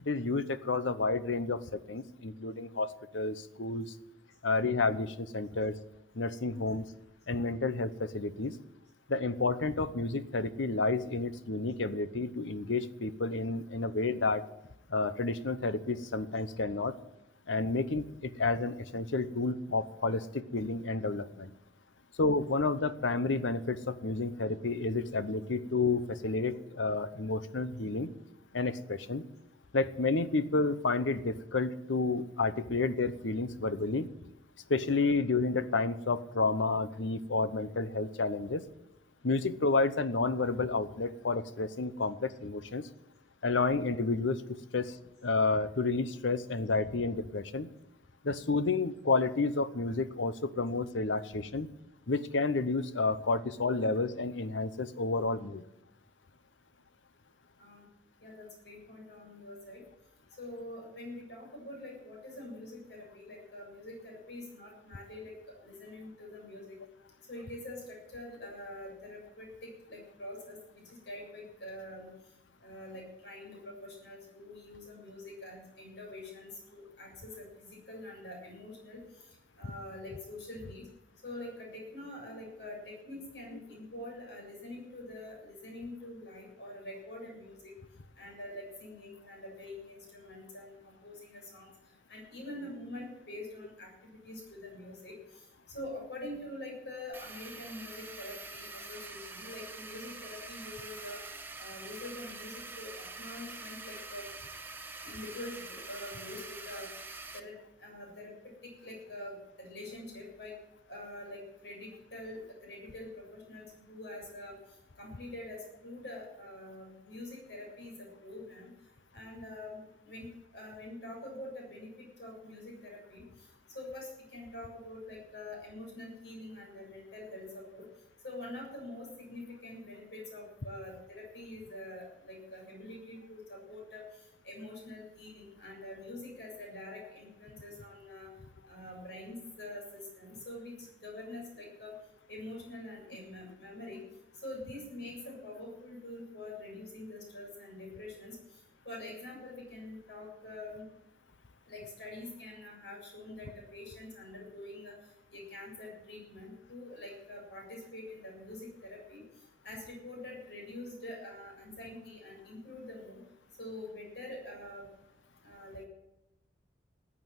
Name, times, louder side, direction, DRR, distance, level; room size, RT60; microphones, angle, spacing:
voice 1, 0.0-3.9 4.4-5.7 6.1-6.9 7.3-8.5 9.1-14.4 14.9-16.9 17.5-21.5 22.2-28.1 28.5-29.2 29.7-34.1 34.7-38.6 39.2-42.9 43.4-45.0 45.2-47.7 48.2-51.7 52.1-55.6, left 3 dB, 90° left, 14 dB, 0.9 m, -30 dB
voice 2, 58.2-59.8 60.4-66.8 67.3-70.6 70.9-72.1 72.6-79.0 79.6-80.8 81.2-87.7 88.2-91.7 92.1-101.2 101.6-104.3 105.0-106.9 107.3-107.5 107.8-110.5 110.9-114.6 115.0-118.7 119.1-120.3 120.5-123.2 123.7-127.8 128.2-134.0 134.4-138.3 138.7-141.9 142.3-144.0 144.4-148.4 148.8-150.8 151.7-154.9 155.3-159.2 159.6-163.2 163.6-164.8 165.4-165.8, left 1 dB, 65° left, 0 dB, 7.2 m, -45 dB
sound 1, 97.1-107.4, right 3 dB, 10° right, 0.9 m, -45 dB
15.0 x 8.6 x 9.4 m, 0.91 s
head